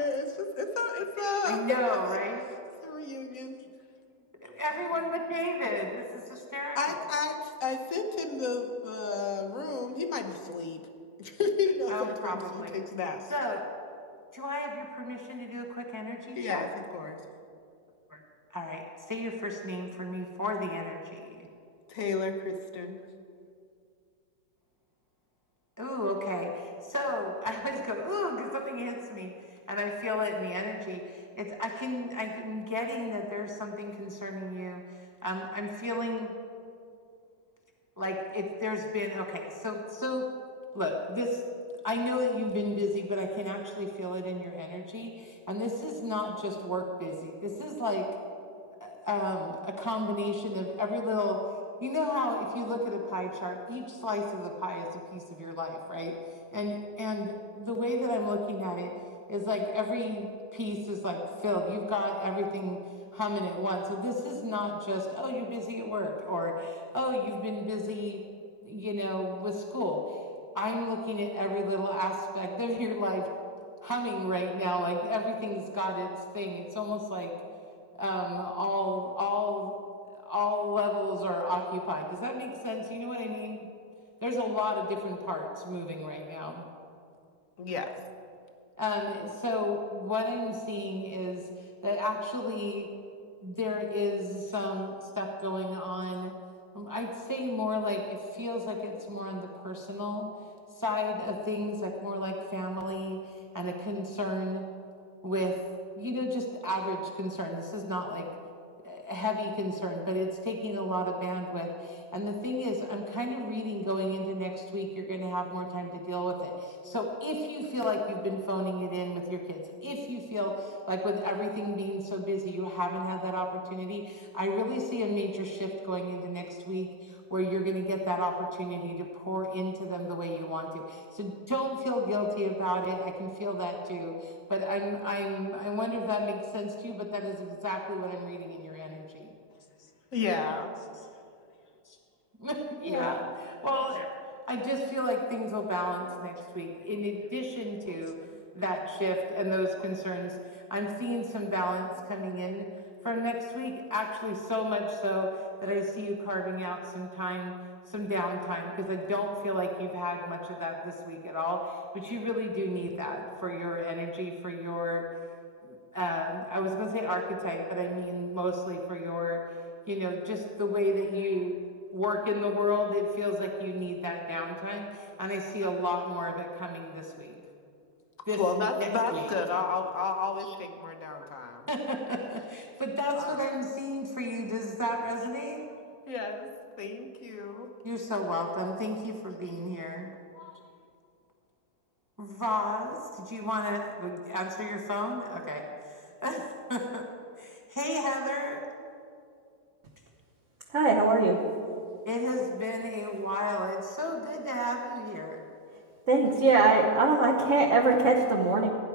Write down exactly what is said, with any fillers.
It's just, it's a, it's a. I know, right? It's a reunion. Everyone but David. This is hysterical. I, I, I sent him the uh, room. He might be asleep. You know, oh, probably. He takes that. So, do I have your permission to do a quick energy check? Yes, of course. All right. Say your first name for me for the energy. Taylor Kristen. Ooh, okay. So I always go, ooh, because something hits me, and I feel it in the energy. It's I can I'm getting that there's something concerning you. Um, I'm feeling like if there's been okay. So so look, this I know that you've been busy, but I can actually feel it in your energy. And this is not just work busy. This is like um, a combination of every little. You know how if you look at a pie chart, each slice of the pie is a piece of your life, right? And and the way that I'm looking at it is like every piece is like filled. You've got everything humming at once. So this is not just, oh, you're busy at work, or, oh, you've been busy, you know, with school. I'm looking at every little aspect of your life humming right now. Like everything's got its thing. It's almost like um, all, all, all levels are occupied. Does that make sense? You know what I mean? There's a lot of different parts moving right now. Yes. Um, so what I'm seeing is that actually there is some stuff going on. I'd say more like, it feels like it's more on the personal side of things, like more like family and a concern with, you know, just average concern. This is not like heavy concern, but it's taking a lot of bandwidth. And the thing is, I'm kind of reading going into next week, you're going to have more time to deal with it. So if you feel like you've been phoning it in with your kids, if you feel like with everything being so busy, you haven't had that opportunity, I really see a major shift going into next week where you're going to get that opportunity to pour into them the way you want to. So don't feel guilty about it. I can feel that too. But I'm, I'm, I wonder if that makes sense to you, but that is exactly what I'm reading in your energy. Yeah. Yeah. Well, I just feel like things will balance next week. In addition to that shift and those concerns, I'm seeing some balance coming in for next week, actually so much so that I see you carving out some time, some downtime, because I don't feel like you've had much of that this week at all, but you really do need that for your energy, for your, um, I was going to say archetype, but I mean mostly for your, you know, just the way that you work in the world. It feels like you need that downtime, and I see a lot more of it coming this week. This well, that's, that's week. Good. I'll, I'll always take more downtime. But that's what I'm seeing for you. Does that resonate? Yes, thank you. You're so welcome. Thank you for being here. Roz, did you want to answer your phone? Okay. Hey, Heather. Hi, how are you? It has been a while. It's so good to have you here. Thanks. Yeah, I, I don't know. I can't ever catch the morning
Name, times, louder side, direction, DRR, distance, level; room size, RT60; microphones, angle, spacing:
voice 1, 0.0-1.6 1.9-2.2 2.8-3.6 6.7-10.8 11.2-13.2 16.4-16.7 16.9-17.2 21.9-23.0 87.6-87.9 140.1-140.7 141.0-141.1 142.9-143.1 143.6-143.8 147.8-148.3 178.4-181.7 183.1-183.4 186.1-186.5 186.8-187.7 190.3-190.5, left 4 dB, 50° left, 6 dB, 1.2 m, -32 dB
voice 2, 1.4-2.4 4.4-7.0 11.9-12.8 13.3-13.6 14.3-16.7 18.1-18.2 18.5-21.4 25.8-36.3 38.0-40.2 40.7-41.4 41.8-48.1 48.8-51.4 51.8-56.1 56.5-58.9 59.3-62.8 63.1-68.2 68.6-70.2 70.5-73.3 73.8-77.3 78.0-79.7 80.2-83.7 84.2-86.6 88.8-92.9 93.4-96.3 96.7-100.3 100.8-104.6 105.2-105.5 106.0-108.3 108.8-139.3 141.9-142.0 142.4-144.1 144.5-148.1 148.5-152.7 153.0-157.5 157.9-165.1 165.6-169.4 169.9-171.6 171.9-177.3 178.3-179.3 180.4-180.5 181.7-185.6 187.8-190.1 192.2-197.0 197.4-198.6 202.0-205.5, left 1 dB, 15° right, 1 dB, 0.7 m, -32 dB
voice 3, 200.7-201.4 206.1-208.7, right 3 dB, 50° right, -1 dB, 1.2 m, -22 dB
16.5 x 10.0 x 4.7 m, 2.4 s
omnidirectional pair, 2.0 m